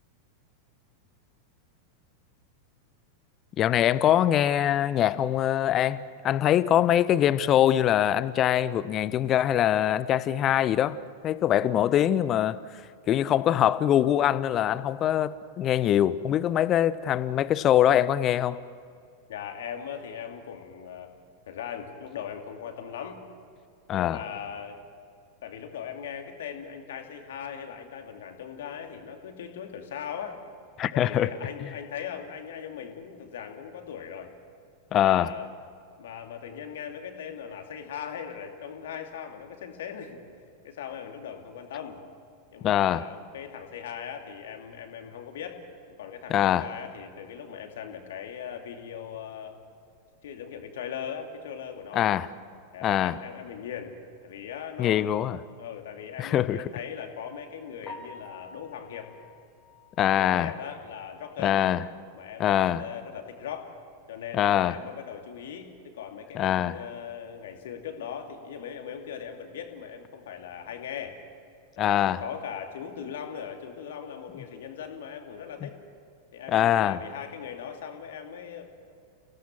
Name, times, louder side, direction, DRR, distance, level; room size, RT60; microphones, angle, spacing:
voice 1, 3.6-11.0 11.2-12.6 13.1-18.6 23.9-24.2 30.8-31.3 31.6-31.7 34.9-35.3 42.6-43.0 46.3-46.7 51.9-52.3 52.8-53.2 54.8-55.4 56.2-56.6 60.0-60.5 61.4-61.9 62.4-62.8 64.3-64.7 66.3-66.7 71.8-72.2 75.6-75.7 76.5-77.0, left 11 dB, 30° left, 17 dB, 0.8 m, -23 dB
voice 2, 19.3-21.1 21.5-23.2 23.9-24.8 25.4-30.4 30.9-34.3 34.9-35.5 36.0-40.3 40.6-42.0 42.5-45.6 45.9-49.6 50.2-52.1 52.7-53.9 54.2-55.1 55.6-59.1 60.1-61.7 62.1-63.8 64.1-71.2 71.8-75.8 76.3-78.6, left 8 dB, 60° left, 4 dB, 2.6 m, -39 dB
Piano, 57.8-61.8 62.2-62.3 62.8-62.9 63.2-63.3 66.4-66.5 75.0-75.2, left 2 dB, 15° left, 3.6 m, -49 dB
30.0 x 17.5 x 7.5 m, 2.3 s
figure-of-eight pair, 90°, 0 cm